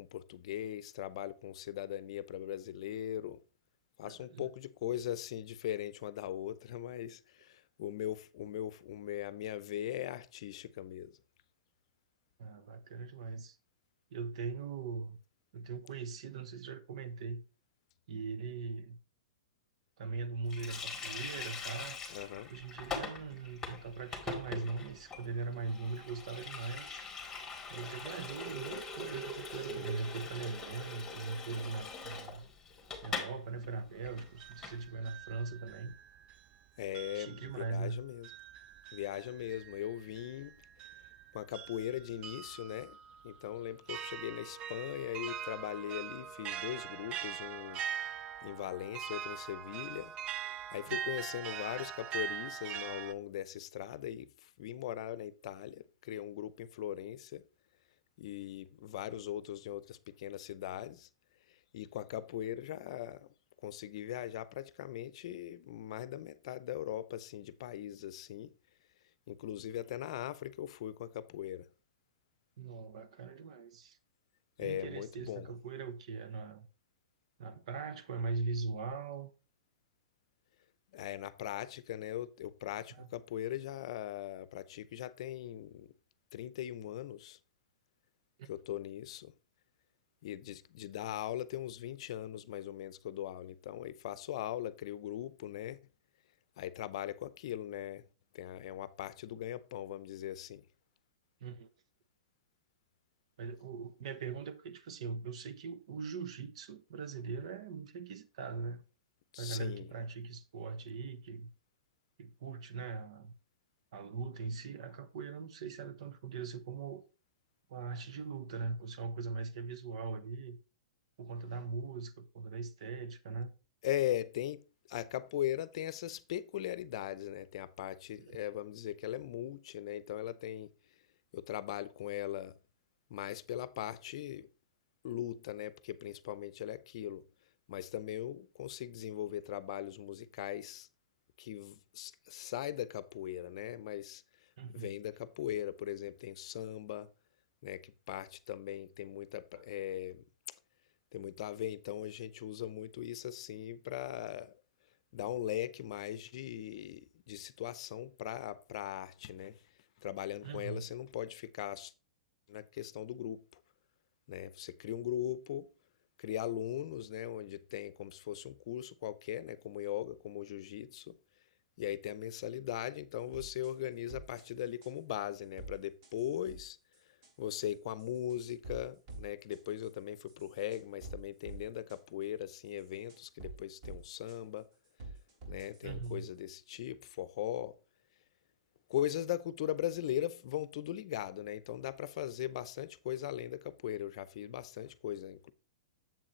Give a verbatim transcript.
português, trabalho com cidadania para brasileiro, faço um pouco de coisa assim diferente uma da outra, mas o meu, o meu, o meu, a minha veia é artística mesmo. Ah, bacana demais. Eu tenho, eu tenho um conhecido, não sei se já comentei, e ele também é do mundo da capoeira, tá? Aham. Hoje em dia ele não, não tá praticando mais não, mas quando ele era mais novo ele gostava demais. Ele viajou, eu coisa, outra coisa também, né? Foi pra Alemanha, fez uma coisa na, na Europa, né? Foi na Bélgica, se você estiver na França também. É, Chique demais, né? viaja mesmo. Viaja mesmo. Eu vim com a capoeira de início, né? Então eu lembro que eu cheguei na Espanha e trabalhei ali, fiz dois grupos, um em Valência, outro em Sevilha. Aí fui conhecendo vários capoeiristas ao longo dessa estrada e vim morar na Itália, criei um grupo em Florença e vários outros em outras pequenas cidades. E com a capoeira já consegui viajar praticamente mais da metade da Europa, assim, de países assim. Inclusive até na África eu fui com a capoeira. Não, bacana demais. O É interesse muito deles na bom. capoeira é o quê? É na, na prática ou é mais visual? É, na prática, né? Eu, eu pratico capoeira já pratico já tem trinta e um anos que eu tô nisso. E de, de dar aula tem uns vinte anos mais ou menos que eu dou aula. Então aí faço aula, crio grupo, né? Aí trabalha com aquilo, né? Tem a- é uma parte do ganha-pão, vamos dizer assim. Uhum. Mas o, minha pergunta é porque, tipo assim, eu, eu sei que o, o jiu-jitsu brasileiro é muito requisitado, né? Pra galera que Sim. pratica esporte aí, que, que curte, né, a, a luta em si, a capoeira, eu não sei se ela é tão difundida assim como a arte de luta, né? Ou se é uma coisa mais que é visual ali, por conta da música, por conta da estética, né? É, tem a capoeira tem essas peculiaridades, né? Tem a parte, é, vamos dizer que ela é multi, né? Então ela tem, eu trabalho com ela mais pela parte luta, né? Porque principalmente ela é aquilo. Mas também eu consigo desenvolver trabalhos musicais que v- s- sai da capoeira, né? Mas Uhum. vem da capoeira. Por exemplo, tem samba, né? Que parte também tem muita, é, tem muito a ver. Então a gente usa muito isso assim para dar um leque mais de, de situação para para arte, né? Trabalhando com ela, Uhum. você não pode ficar só na questão do grupo, né? Você cria um grupo, cria alunos, né? Onde tem como se fosse um curso qualquer, né? Como yoga, como jiu-jitsu, e aí tem a mensalidade, então você organiza a partir dali como base, né? Para depois você ir com a música, né? Que depois eu também fui pro reggae, mas também tem dentro da capoeira, assim, eventos que depois tem um samba, né? Tem Uhum. coisa desse tipo, forró. Coisas da cultura brasileira vão tudo ligado, né? Então dá para fazer bastante coisa além da capoeira. Eu já fiz bastante coisa, inclu-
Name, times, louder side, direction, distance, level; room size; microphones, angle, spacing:
voice 1, 0.0-3.4 4.0-11.1 22.1-22.5 29.7-29.9 36.8-38.3 38.9-40.6 41.3-43.0 43.2-47.8 48.4-50.1 50.7-57.4 58.2-61.1 61.7-63.3 63.6-68.5 69.3-71.7 74.6-75.5 80.9-85.9 86.3-87.4 88.5-89.3 90.2-95.8 96.6-98.0 98.3-100.6 109.3-109.9 123.8-130.7 131.3-132.5 133.1-134.5 135.0-137.2 137.7-140.9 141.4-144.2 144.7-147.1 147.6-150.2 151.1-154.5 155.1-159.6 160.0-161.9 162.5-163.4 164.3-165.7 166.2-171.2 171.8-176.8 177.4-184.7 185.5-187.7 188.9-195.5, left 12 dB, 60° left, 0.6 m, -39 dB
voice 2, 4.1-4.5 12.4-13.6 14.1-15.2 15.5-17.4 18.1-19.0 20.0-22.0 22.5-27.1 27.7-32.4 33.0-36.0 37.1-38.0 50.9-51.0 72.6-74.0 74.6-76.7 77.4-79.3 82.9-83.1 88.4-88.5 101.4-101.7 103.4-108.8 109.4-111.5 112.2-113.3 113.9-117.0 117.7-120.6 121.2-123.5 128.3-128.4 144.6-145.0 160.4-160.9 185.8-186.3, right 4 dB, 70° right, 1.0 m, -40 dB
Water tap faucet, 20.5-33.4 33.6-33.8 34.0-34.8, left 3 dB, 10° left, 1.9 m, -43 dB
sound 1, 34.0-36.6 36.9-53.1, right 9 dB, 30° right, 0.5 m, -43 dB
sound 2, 173.3-173.7 174.1-174.5 174.8-174.9 175.6-175.7 176.0-176.6 176.9-177.3 177.7-178.8 179.1-179.2 179.5-179.9 180.3-181.6 181.9-182.0 182.5-183.6 183.8-184.0 184.3-184.4 185.0-186.1, right 2 dB, 50° right, 3.4 m, -46 dB
7.5 x 7.3 x 3.2 m
hypercardioid pair, 135°, 4 cm